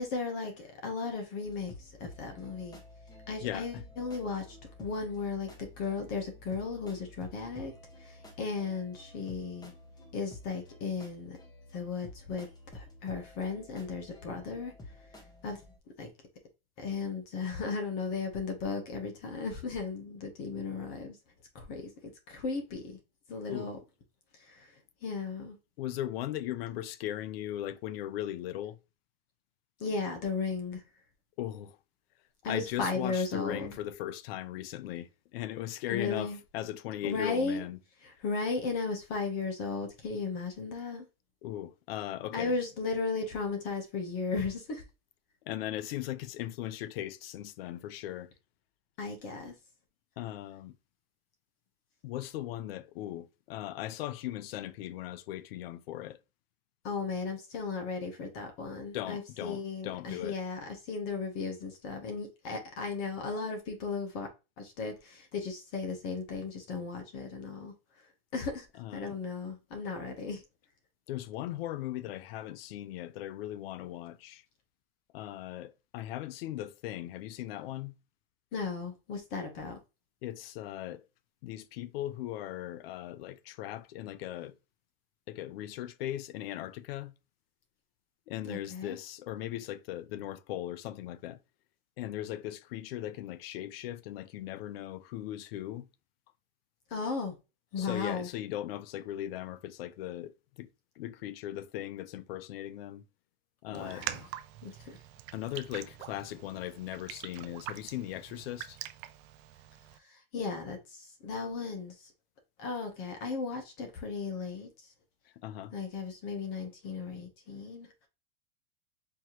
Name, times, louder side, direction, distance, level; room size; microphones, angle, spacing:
voice 1, 0.0-2.8 3.3-5.5 5.8-7.7 8.0-9.7 10.1-11.4 11.7-12.5 12.7-14.7 15.4-15.6 16.0-16.1 16.8-21.1 21.5-21.9 22.3-23.0 23.3-23.8 24.4-24.7 25.0-25.6 29.8-30.8 32.4-33.7 35.9-36.4 37.0-37.6 38.0-41.0 42.3-44.8 49.0-49.5 56.8-64.3 64.6-67.7 68.3-68.7 68.9-70.4 78.5-79.8 88.4-89.0 96.9-97.3 97.7-98.3 103.7-104.3 104.6-105.0 110.1-112.1 112.6-114.7 115.7-117.9, left 4 dB, 45° left, 1.1 m, -35 dB
sound 1, 1.4-15.8, left 2 dB, 10° left, 0.9 m, -51 dB
voice 2, 3.4-3.8 23.5-23.7 25.8-28.8 31.4-31.8 32.5-37.8 41.4-42.5 45.5-48.3 50.2-50.7 52.0-56.2 58.9-60.4 68.8-69.2 71.1-74.4 75.1-77.9 80.2-81.0 81.4-84.5 85.3-87.1 88.3-91.4 92.0-95.9 97.8-100.3 100.6-100.7 101.0-103.0 103.6-104.1 105.3-108.8 115.4-115.7, left 13 dB, 65° left, 0.5 m, -38 dB
Raindrop, 103.7-110.0, right 13 dB, 40° right, 0.4 m, -44 dB
4.5 x 2.8 x 3.0 m
supercardioid pair, 125°, 31 cm